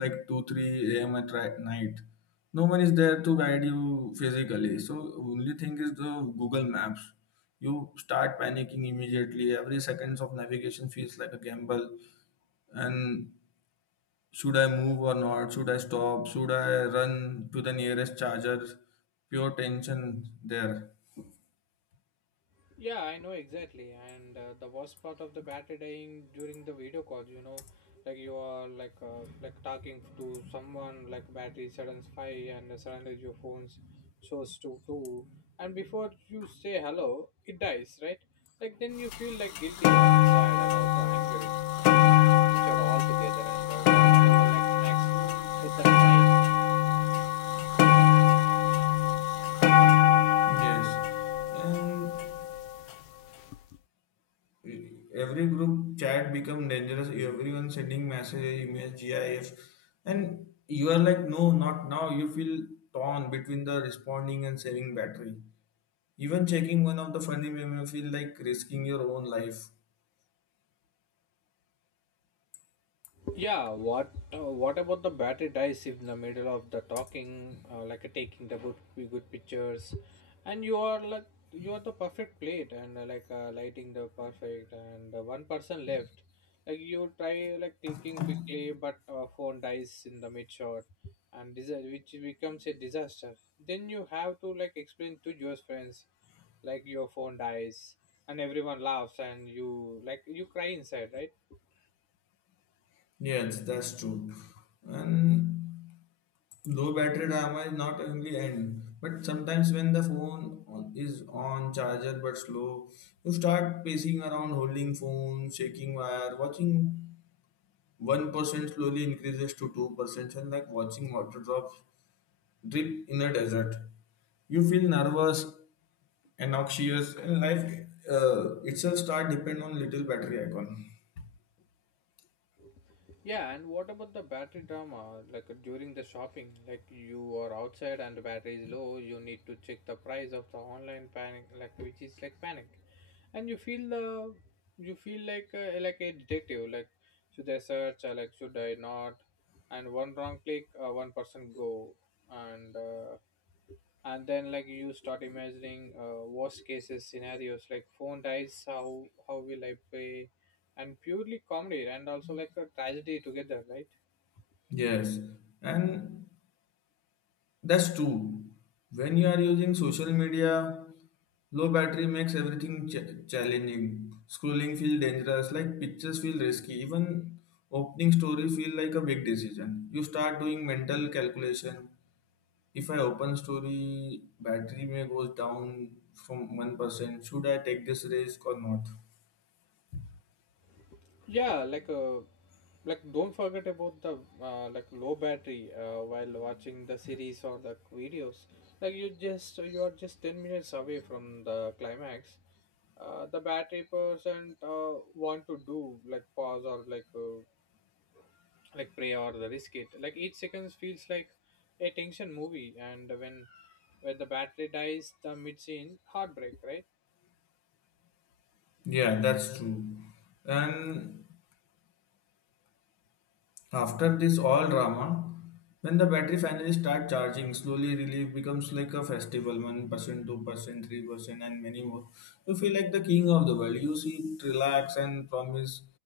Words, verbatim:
like two three a m at ri- night, no one is there to guide you physically. So only thing is the Google Maps. You start panicking immediately. Every seconds of navigation feels like a gamble. And should I move or not? Should I stop? Should I run to the nearest charger? Pure tension there. Yeah, I know exactly. And uh, the worst part of the battery dying during the video calls, you know, like you are like uh, like talking to someone, like battery suddenly five, and suddenly your phone's shows to two, and before you say hello, it dies, right? Like then you feel like guilty and sad and also angry, which are all together, and uh, you're like next with the night. Yes. And every group chat become dangerous. Everyone sending message, email, GIF, and you are like, no, not now. You feel torn between the responding and saving battery. Even checking one of the funny meme feel like risking your own life. Yeah, what uh, what about the battery dies if in the middle of the talking, uh, like uh, taking the good good pictures, and you are like you are the perfect plate and uh, like uh, lighting the perfect, and uh, one person left. Like you try like clicking quickly, but uh, phone dies in the mid shot, and disa- which becomes a disaster. Then you have to like explain to your friends, like your phone dies, and everyone laughs, and you like you cry inside, right? Yes, that's true. And low battery damage not only end, but sometimes when the phone on- is on charger but slow, you start pacing around, holding phone, shaking wire, watching one percent slowly increases to two percent, and like watching water drops drip in a desert. You feel nervous, anxious, and life uh, itself start depend on little battery icon. Yeah, and what about the battery drama? Like uh, during the shopping, like you are outside and the battery is low, you need to check the price of the online panic, like which is like panic, and you feel the you feel like uh, like a detective. Like should I search? Or like should I not? And one wrong click, uh, one person go, and uh, and then like you start imagining uh, worst cases scenarios like phone dies, how how will I pay, and purely comedy and also like a tragedy together, right? Yes, and that's true. When you are using social media, low battery makes everything ch- challenging. Scrolling feel dangerous, like pictures feel risky. Even opening story feel like a big decision. You start doing mental calculation. If I open story, battery may goes down from one percent. Should I take this risk or not? Yeah, like uh like don't forget about the uh, like low battery uh, while watching the series or the videos. Like you just you are just ten minutes away from the climax. Uh, the battery percent uh, want to do like pause or like uh, like Prey or the Risk It. Like each seconds feels like a tension movie, and when when the battery dies, the mid scene heartbreak, right? Yeah, that's true. And after this all drama, when the battery finally start charging, slowly relief becomes like a festival, one percent, two percent, three percent, and many more. You feel like the king of the world. You sit, relax, and promise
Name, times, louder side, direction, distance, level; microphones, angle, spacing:
voice 1, 0.0-2.1 2.5-7.1 7.6-12.1 12.7-13.3 14.3-18.8 19.3-20.9 21.2-21.3 36.4-36.5 50.5-51.2 51.5-52.4 54.6-59.7 60.0-65.5 66.2-69.7 77.5-77.6 81.6-81.7 85.9-86.0 87.9-88.7 103.2-104.5 104.8-106.0 106.6-117.2 118.0-121.8 122.6-123.9 124.5-125.6 126.4-130.9 131.2-131.3 162.2-162.4 164.7-166.3 167.6-168.5 168.9-171.0 171.5-177.4 177.7-181.9 182.7-189.0 189.9-190.1 197.0-197.2 199.7-199.8 218.8-220.1 220.4-221.2 223.7-235.9, left 8 dB, 70° left, 1.1 m, -30 dB
voice 2, 22.8-38.2 38.6-41.7 42.5-46.4 73.2-86.1 86.7-96.0 96.6-97.9 98.3-101.3 132.6-132.7 133.1-144.4 144.8-146.9 147.4-149.2 149.7-151.9 152.3-153.2 153.7-153.8 154.0-160.3 160.8-163.9 190.7-191.0 191.3-192.3 192.8-202.4 203.0-207.4 208.2-208.3 208.7-211.3 211.8-216.8, left 4 dB, 45° left, 5.2 m, -38 dB
sound 1, 39.1-39.2 39.6-52.7 53.5-53.6, left 16 dB, 90° left, 3.7 m, -22 dB
omnidirectional pair, 5.4 m